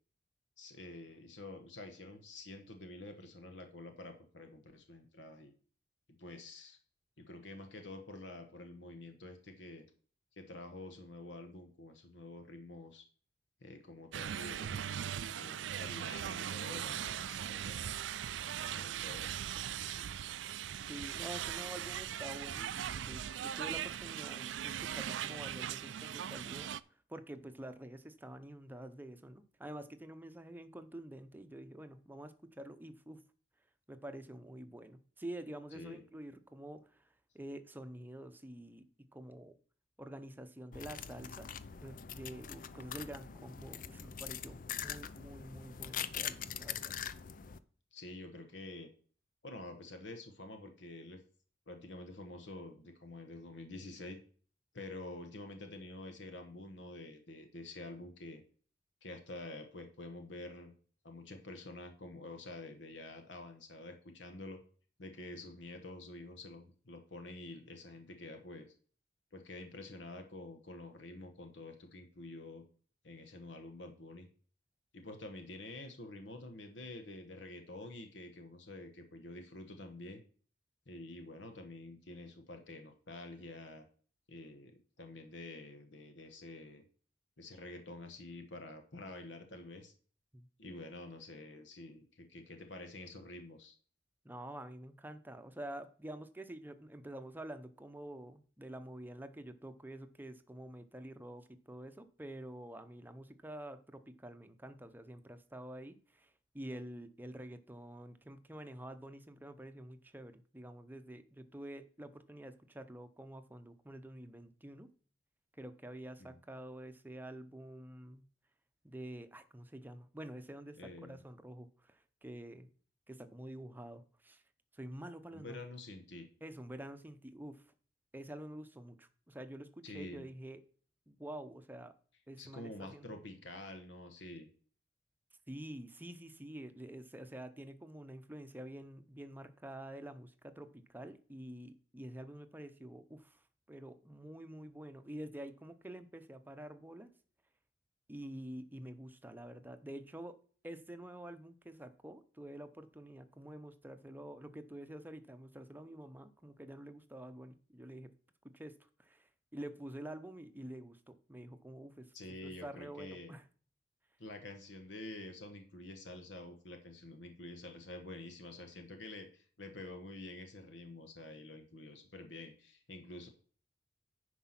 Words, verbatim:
eh, hizo, o sea, hicieron cientos de miles de personas la cola para, pues, para comprar sus entradas y, y pues yo creo que más que todo es por la, por el movimiento este que, que trajo su nuevo álbum con esos nuevos ritmos eh, como trappies eh, caribeños y todo eso. Sí, no, ese nuevo álbum está buenísimo. Yo, yo tuve la oportunidad de escucharlo como varias veces cuando salió, porque pues las redes estaban inundadas de eso, ¿no? Además que tiene un mensaje bien contundente y yo dije, bueno, vamos a escucharlo y uf, me pareció muy bueno. Sí, eh, digamos eso de Sí, incluir como eh, sonidos y, y como organización de la salsa, eh, de uf, cosas del Gran Combo, uf, me pareció muy, muy, muy bueno ese álbum, la verdad. sí, yo creo que, bueno, a pesar de su fama, porque él es prácticamente famoso de como desde dos mil dieciséis, pero últimamente ha tenido ese gran boom, ¿no? De, de, de ese álbum que, que hasta pues podemos ver a muchas personas como, o sea, desde ya avanzada escuchándolo, de que sus nietos o sus hijos se los, los ponen y esa gente queda pues, pues queda impresionada con, con los ritmos, con todo esto que incluyó en ese nuevo álbum Bad Bunny. Y pues también tiene su ritmo también de, de, de reggaetón y que, que uno se, que pues yo disfruto también. Eh, y bueno, también tiene su parte de nostalgia, eh, también de, de, de ese, de ese reggaetón así para, para bailar tal vez. Y bueno, no sé, si, ¿qué, qué, qué te parecen esos ritmos? No, a mí me encanta. O sea, digamos que si empezamos hablando como de la movida en la que yo toco y eso que es como metal y rock y todo eso, pero a mí la música tropical me encanta, o sea, siempre ha estado ahí. Y el, el reggaetón que, que maneja Bad Bunny siempre me pareció muy chévere. Digamos, desde, yo tuve la oportunidad de escucharlo como a fondo como en el dos mil veintiuno. Creo que había Mm. sacado ese álbum de, ay, ¿cómo se llama? Bueno, ese donde está el Eh, corazón rojo, que, que está como dibujado. Soy malo para Un los verano nombres. sin ti. Es Un verano sin ti. Uf, ese álbum me gustó mucho. O sea, yo lo escuché y yo Sí, dije, wow, o sea, este es man como está más haciendo. tropical, ¿no? Sí, Sí, sí, sí, sí. el- es- o sea, tiene como una influencia bien, bien marcada de la música tropical y, y ese álbum me pareció, uf, pero muy, muy bueno. Y desde ahí como que le empecé a parar bolas y, y me gusta, la verdad. De hecho, este nuevo álbum que sacó, tuve la oportunidad como de mostrárselo, lo que tú decías ahorita, de mostrárselo a mi mamá, como que a ella no le gustaba Bad Bunny. Y yo le dije, escuché esto. Y le puse el álbum y, y le gustó. Me dijo como, uff, es- esto sí, yo está re creo bueno. que la canción de, o sea, donde incluye salsa, uf, la canción donde incluye salsa es buenísima, o sea, siento que le, le pegó muy bien ese ritmo, o sea, y lo incluyó súper bien. Incluso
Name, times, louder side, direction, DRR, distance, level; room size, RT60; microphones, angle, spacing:
voice 1, 0.6-5.5 6.1-6.8 7.2-9.9 10.4-13.1 13.6-14.8 15.3-18.0 18.6-20.1 21.6-21.9 35.7-36.0 47.9-48.9 49.4-51.2 51.7-54.2 54.7-58.4 59.0-60.7 61.0-64.6 65.0-68.7 69.3-72.6 73.0-74.3 74.9-80.2 80.9-83.9 84.3-86.8 87.4-89.9 90.6-93.8 116.2-116.4 120.8-121.2 125.3-126.3 129.8-130.3 132.4-134.5 162.1-163.3 164.2-173.3, left 2 dB, 85° left, 6 dB, 1.2 m, -48 dB
sound 1, 14.1-26.8, right 10 dB, 90° right, 0.4 m, -39 dB
voice 2, 20.9-26.7 27.1-33.2 33.9-38.9 39.1-39.5 40.0-41.5 41.8-47.0 90.3-90.5 94.2-114.9 115.6-118.2 118.8-122.7 123.1-124.4 124.7-125.6 126.4-127.6 128.1-130.6 131.1-131.9 132.3-133.1 135.5-143.4 143.7-147.1 148.1-150.4 150.6-158.1 158.5-158.7 159.0-162.1 162.4-163.4, right 1 dB, 10° right, 9 dB, 0.7 m, -48 dB
sound 2, 40.7-47.6, left 9 dB, 50° left, 0.5 m, -43 dB
9.9 x 4.7 x 5.8 m, 0.43 s
head